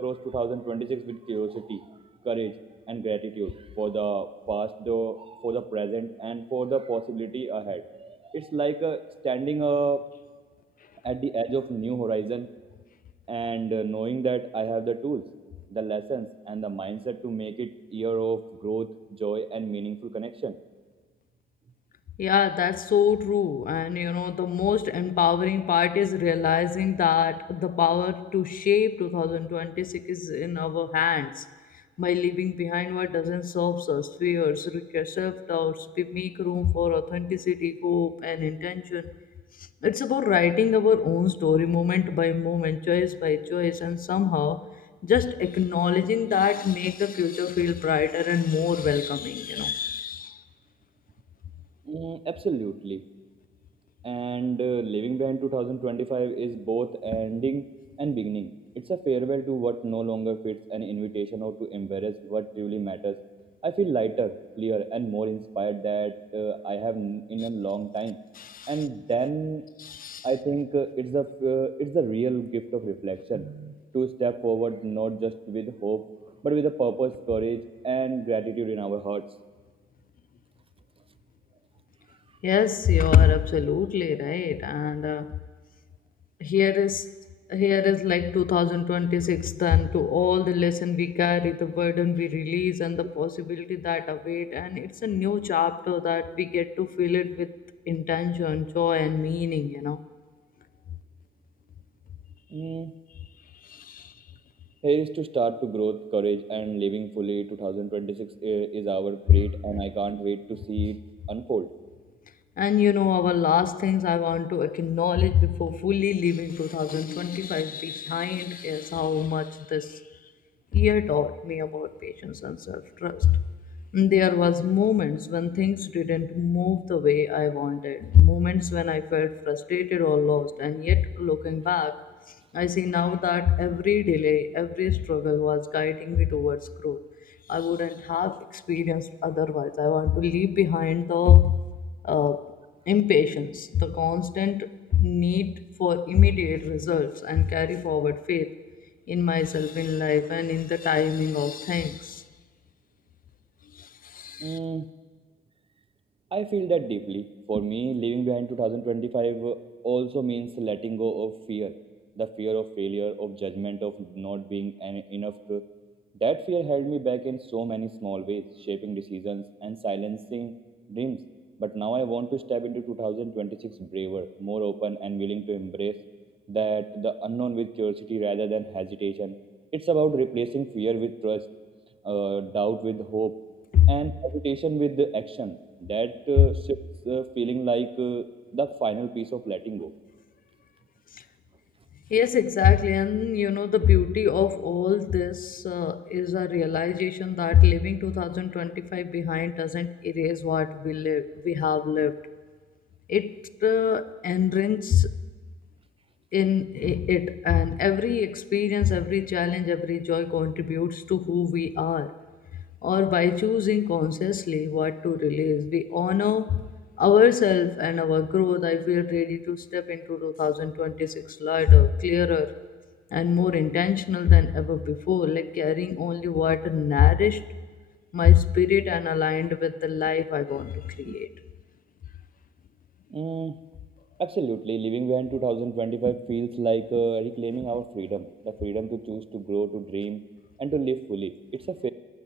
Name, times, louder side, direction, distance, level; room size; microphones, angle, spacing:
voice 1, 0.0-1.8 2.2-2.5 2.9-10.0 11.0-12.5 13.3-15.2 15.7-20.6 51.9-53.0 54.0-57.7 58.0-63.2 63.6-68.2 68.7-69.6 70.2-76.1 76.4-79.3 102.5-102.9 104.8-111.0 111.3-111.7 154.4-154.9 156.3-161.8 162.2-165.7 166.2-170.5 170.9-171.2 171.6-176.0 176.5-179.4 179.7-181.5 182.0-183.4 183.9-186.8 187.0-188.3 188.5-189.9 231.0-231.2 233.1-233.6 234.2-240.2 240.6-241.9, right 5 dB, 30° right, 0.5 m, -28 dB
voice 2, 22.2-31.4 32.0-39.1 39.8-44.6 45.0-50.4 67.4-67.5 68.4-68.7 69.8-70.3 82.4-85.4 86.4-87.1 87.5-97.5 97.9-100.0 103.7-104.1 109.3-109.4 109.7-109.8 112.6-120.0 120.7-123.4 123.9-132.0 132.5-137.0 137.5-141.6 142.0-142.4 142.9-148.5 149.1-152.2 153.8-154.6 183.7-184.0 192.1-202.2 203.1-205.1 206.3-212.1 212.8-216.6 217.0-222.5 223.1-227.4 228.1-231.3, left 9 dB, 45° left, 0.5 m, -24 dB
12.5 x 9.5 x 9.3 m
cardioid pair, 90°, 20 cm